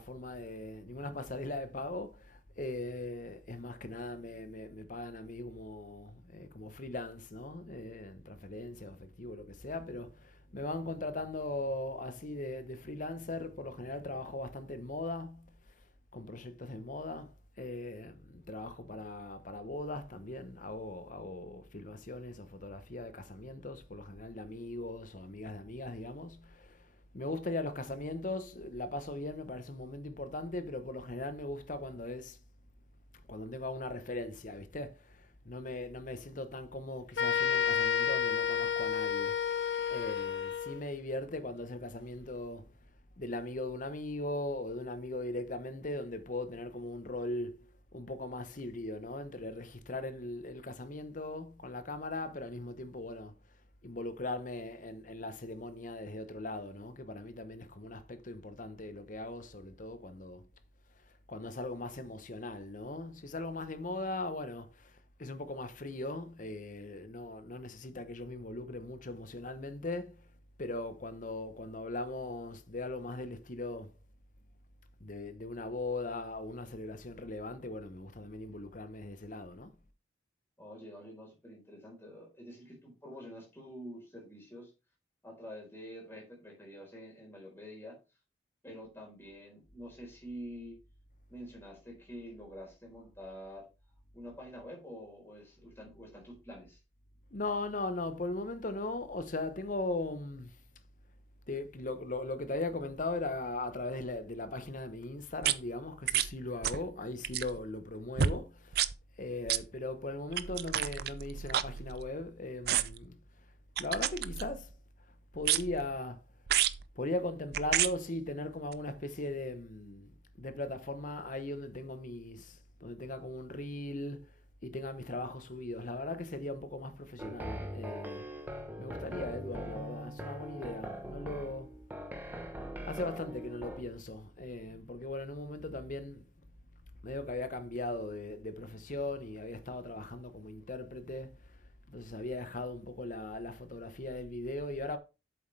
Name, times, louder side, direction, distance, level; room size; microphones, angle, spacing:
voice 1, 0.0-15.5 16.1-32.4 33.3-39.4 39.9-42.7 43.2-53.3 53.8-60.4 61.3-70.2 70.6-73.9 75.0-79.7 97.3-100.5 101.5-108.9 109.2-113.2 113.8-114.7 115.1-116.2 116.9-124.3 124.6-128.2 128.8-131.7 132.9-136.2 137.0-141.6 141.9-145.0, left 2 dB, 45° left, 0.9 m, -39 dB
sound 1, 37.2-40.8, left 8 dB, 70° left, 0.6 m, -30 dB
voice 2, 80.6-84.7 85.2-88.0 88.6-90.8 91.3-93.7 94.1-96.8, equal, 15° left, 4.2 m, -47 dB
sound 2, 105.4-105.5 106.1-106.3 106.6-106.9 107.2-107.6 108.2-108.4 108.7-108.9 109.5-109.6 110.3-112.2 112.6-113.0 113.8-114.7 115.4-115.9 116.5-116.8 117.5-117.9 118.7-118.8, right 10 dB, 60° right, 0.5 m, -31 dB
sound 3, 127.2-133.8, equal, 10° right, 1.0 m, -42 dB
8.2 x 7.3 x 3.3 m
head